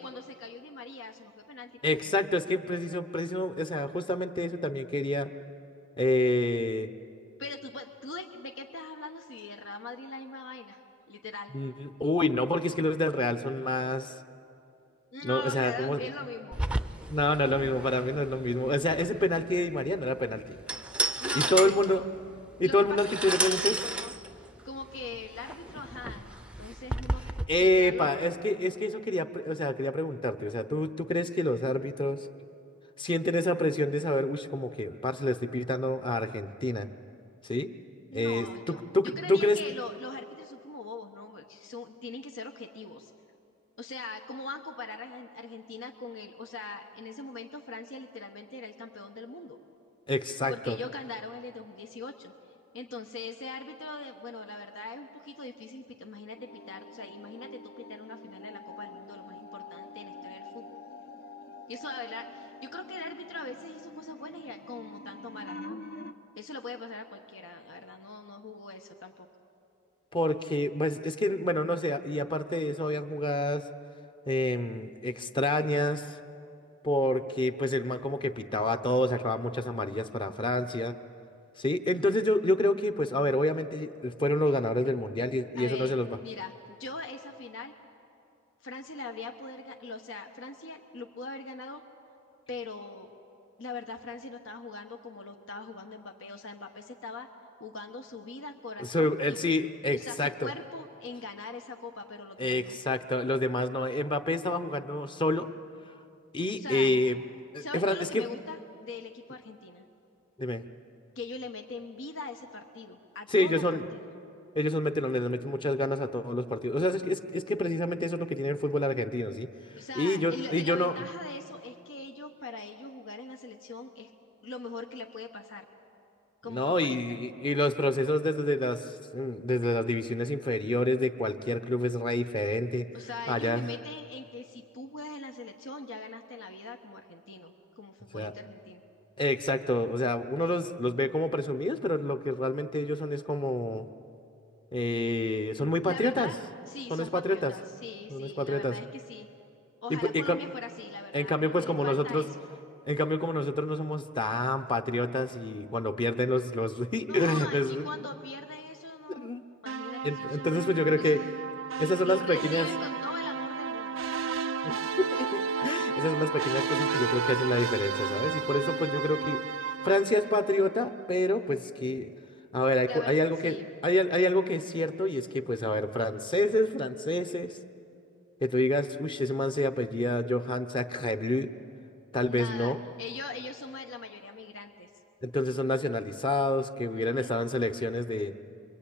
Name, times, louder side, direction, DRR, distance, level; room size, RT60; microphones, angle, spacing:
voice 1, 0.0-2.1 7.4-10.8 11.1-11.6 15.1-16.6 19.5-19.6 21.2-22.1 22.6-24.1 24.6-27.2 27.6-28.3 38.1-43.1 43.8-49.6 50.5-52.3 52.7-60.8 61.7-65.8 66.4-69.3 84.9-85.0 85.5-87.7 88.6-91.8 92.5-93.1 93.6-97.3 97.6-99.4 99.9-102.8 106.5-106.9 107.6-109.8 111.1-113.6 113.9-114.1 119.8-124.1 124.4-125.6 126.4-127.2 132.9-138.8 145.8-146.4 146.6-149.3 149.8-152.5 157.0-159.4 159.6-160.6 161.0-161.2 162.0-164.0 172.9-173.1 173.4-173.7 182.3-184.9 186.9-187.3, left 3 dB, 70° left, 4 dB, 1.2 m, -41 dB
voice 2, 1.8-5.3 6.0-6.9 11.5-14.2 15.2-16.0 17.1-20.6 21.3-22.0 22.6-23.7 27.5-32.2 33.0-36.9 37.4-37.7 38.1-39.6 50.1-50.8 70.1-73.6 74.3-76.2 76.8-80.9 81.6-86.2 98.8-100.5 102.4-105.5 106.3-107.2 107.5-108.2 110.4-110.6 113.3-113.8 114.5-119.5 119.8-120.9 126.5-128.8 129.1-133.7 138.1-138.3 139.2-143.9 144.7-146.3 146.9-147.5 148.1-148.7 149.9-150.4 151.1-152.2 152.8-158.0 159.2-159.4 160.0-161.2 161.8-162.7 164.6-172.1 172.5-173.6 173.8-177.5 178.4-181.5 182.1-182.8 185.2-188.3, left 1 dB, 25° left, 9 dB, 0.9 m, -28 dB
sound 1, 16.5-27.4, right 2 dB, 5° right, 0.6 m, -33 dB
sound 2, 56.3-66.1, left 3 dB, 50° left, 1.0 m, -46 dB
sound 3, 159.7-170.9, right 5 dB, 85° right, 0.6 m, -32 dB
28.0 x 23.0 x 8.7 m, 2.6 s
head